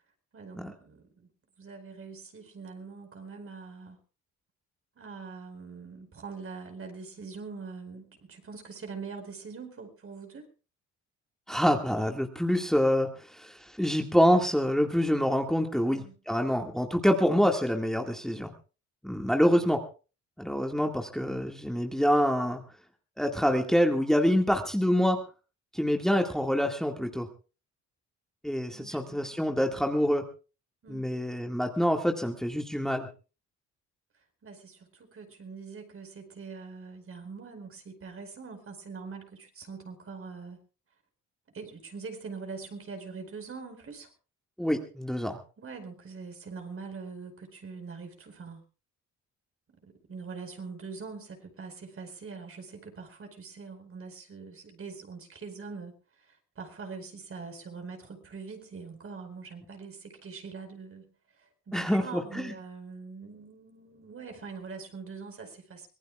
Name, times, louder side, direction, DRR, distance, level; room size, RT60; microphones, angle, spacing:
voice 1, 0.3-1.3 1.6-4.0 5.0-10.5 15.7-16.2 19.2-19.5 26.9-27.2 28.7-29.8 30.8-31.1 34.4-40.6 41.5-44.1 45.6-48.6 49.7-61.1 61.4-65.9, right 4 dB, 45° right, 4 dB, 4.8 m, -43 dB
voice 2, 11.5-18.5 19.0-19.8 20.4-22.6 23.2-25.2 25.7-27.3 28.4-30.2 30.9-33.1 44.6-45.4 61.7-62.2, equal, ahead, 2 dB, 2.0 m, -26 dB
25.0 x 18.5 x 2.4 m, 0.35 s
cardioid pair, 90°, 30 cm